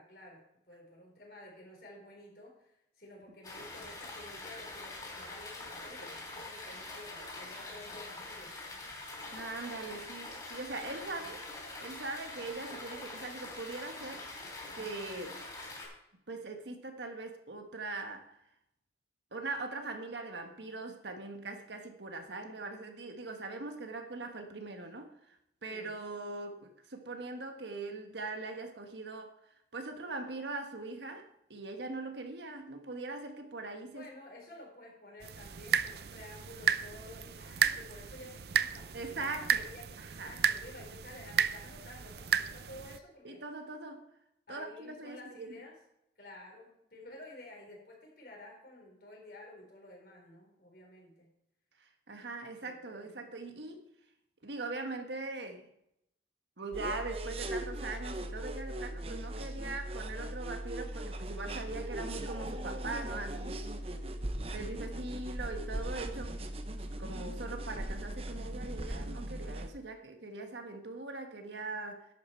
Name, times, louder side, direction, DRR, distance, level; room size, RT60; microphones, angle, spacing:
voice 1, 0.0-8.6 10.8-11.0 25.7-25.9 33.9-43.4 44.5-45.8 46.2-51.3 52.6-53.2, left 1 dB, 55° left, -1 dB, 4.1 m, -52 dB
sound 1, 3.4-15.9, left 2 dB, 20° left, 3.9 m, -44 dB
voice 2, 9.3-11.5 11.8-14.2 14.7-15.5 16.3-18.4 19.3-29.3 29.7-34.1 38.9-39.6 40.0-40.3 43.2-44.1 44.5-45.5 52.1-53.8 54.4-55.7 56.6-63.6 64.5-66.4 66.7-72.1, right 3 dB, 80° right, 5 dB, 1.5 m, -41 dB
sound 2, 35.2-43.0, right 7 dB, 65° right, 0.5 m, -33 dB
Death by Zombie, 56.7-69.7, right 1 dB, 35° right, 0.8 m, -39 dB
11.0 x 8.7 x 4.5 m, 0.80 s
head